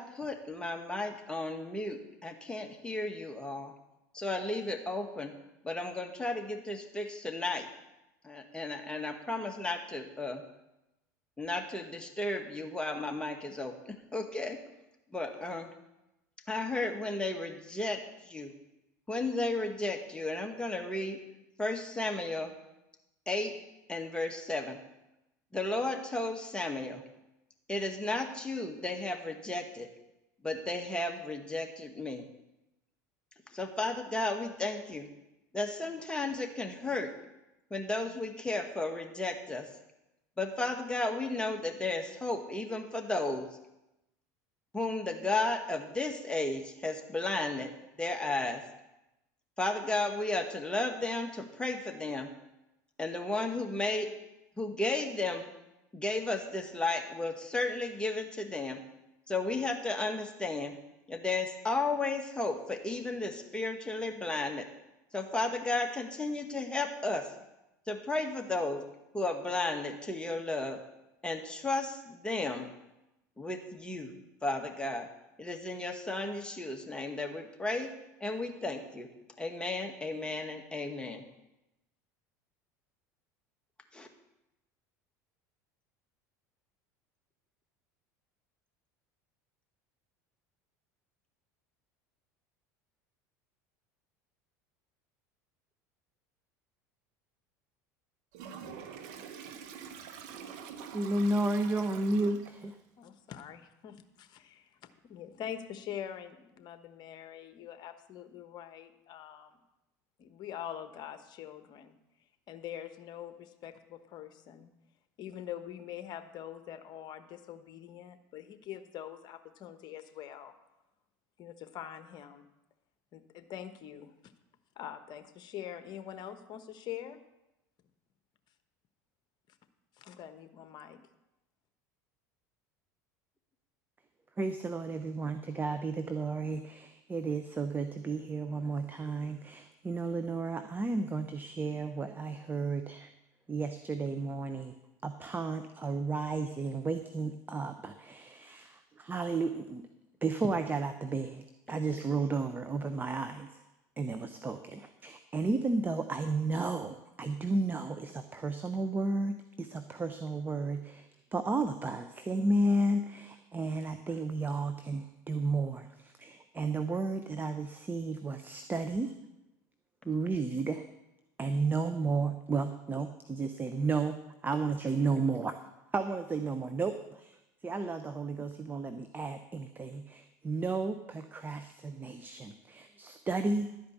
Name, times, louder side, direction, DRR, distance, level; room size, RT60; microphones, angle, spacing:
voice 1, 0.0-3.7 4.1-5.3 5.6-7.7 8.2-10.4 11.4-14.6 15.1-15.7 16.5-18.5 19.1-21.2 21.6-22.6 23.3-23.6 23.9-24.8 25.5-27.0 27.7-29.9 30.4-32.3 33.5-35.1 35.5-37.1 37.7-39.8 40.4-43.6 44.7-48.6 49.6-52.3 53.0-54.1 54.6-55.5 55.9-58.8 59.3-60.7 61.1-64.7 65.1-67.4 67.9-68.9 69.1-70.8 71.2-72.7 73.4-74.1 74.4-75.1 75.4-77.9 78.2-79.1 79.4-81.3 83.9-84.1 175.3-175.4, left 2 dB, 10° left, 3 dB, 1.8 m, -34 dB
Toilet flush, 98.3-102.7, right 7 dB, 65° right, 1.1 m, -46 dB
voice 2, 100.9-102.8 134.4-143.1 143.5-144.7 145.0-149.8 150.2-153.5 154.0-169.1 170.0-170.8 171.4-175.6 175.9-177.4 177.6-183.7, right 3 dB, 20° right, 9 dB, 0.7 m, -33 dB
voice 3, 103.0-109.6 110.2-112.0 112.5-114.7 115.2-120.5 121.4-122.5 123.1-124.3 124.8-127.2 130.0-131.0, left 10 dB, 50° left, 9 dB, 1.2 m, -44 dB
11.5 x 5.2 x 8.3 m, 0.92 s
hypercardioid pair, 85°, 10 cm